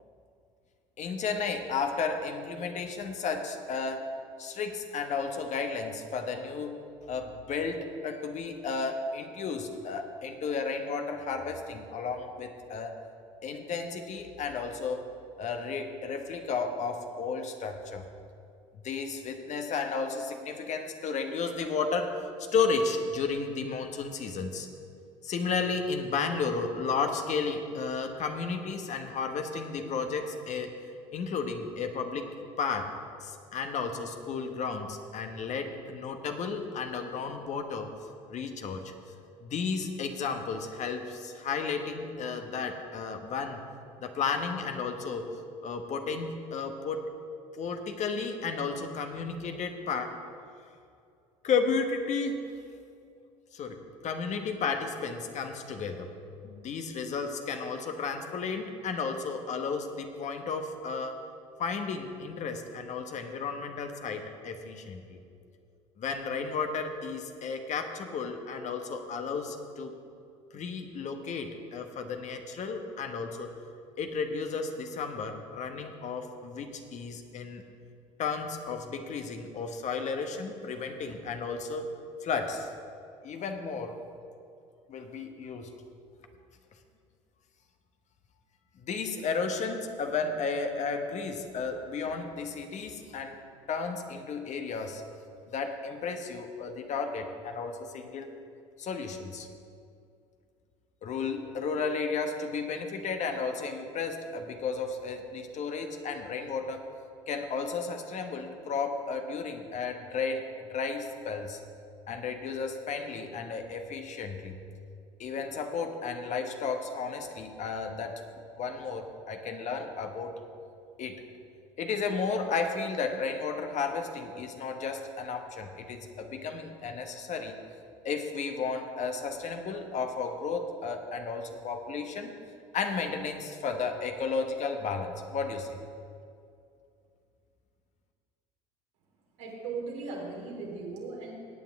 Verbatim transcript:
In Chennai, after implementation such uh, strict and also guidelines for the new uh, build uh, to be uh, introduced uh, into a rainwater harvesting along with uh, intensity and also a re- replica of old structure. These witness and also significance to reduce the water storage during the monsoon seasons. Similarly, in Bangalore, large-scale uh, communities and harvesting the projects, uh, including a public parks and also school grounds, and led notable underground water recharge. These examples helps highlighting uh, that uh, one the planning and also uh, poten- uh, pot- politically and also communicated pa- community sorry community participants comes together. These results can also transpolate and also allows the point of uh, finding interest and also environmental site efficiently when rainwater is uh, capturable and also allows to pre-locate uh, for the natural and also it reduces the summer running off which is in terms of decreasing of soil erosion preventing and also floods even more will be used. These erosions uh, when uh, uh, grease uh, beyond the cities and turns into areas that impress you uh, the target and also single solutions. Rural, rural areas to be benefited and also impressed uh, because of uh, the storage and rainwater can also sustainable crop uh, during uh, dry, dry spells and reduces spendly and uh, efficiently. Even support and livestock honestly uh, that's one more I can learn about it. It is a more I feel that rainwater harvesting is not just an option, it is uh, becoming a necessary if we want a sustainable of our growth uh, and also population and maintenance for the ecological balance. What do you say? I totally agree with you. And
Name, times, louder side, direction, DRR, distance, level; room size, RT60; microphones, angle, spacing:
voice 1, 1.0-4.1 4.4-6.8 7.1-12.9 13.4-15.1 15.4-18.1 18.8-24.7 25.2-30.7 31.1-37.9 38.3-38.9 39.4-43.6 44.0-45.3 45.6-47.1 47.5-50.2 51.4-52.5 53.5-56.1 56.4-61.2 61.6-65.2 66.0-70.0 70.5-73.5 74.0-77.6 78.2-81.9 82.2-82.7 83.2-84.0 84.9-85.8 88.8-93.4 93.7-95.0 95.5-98.3 98.8-99.5 101.0-106.9 107.3-111.6 112.1-114.6 115.2-118.2 118.6-120.4 121.0-121.2 121.8-127.6 128.0-132.4 132.7-135.8, left 5 dB, 50° left, 6 dB, 1.2 m, -33 dB
voice 2, 139.4-141.3, right 4 dB, 80° right, -2 dB, 2.7 m, -38 dB
17.5 x 9.0 x 3.6 m, 2.4 s
hypercardioid pair, 65°, 16 cm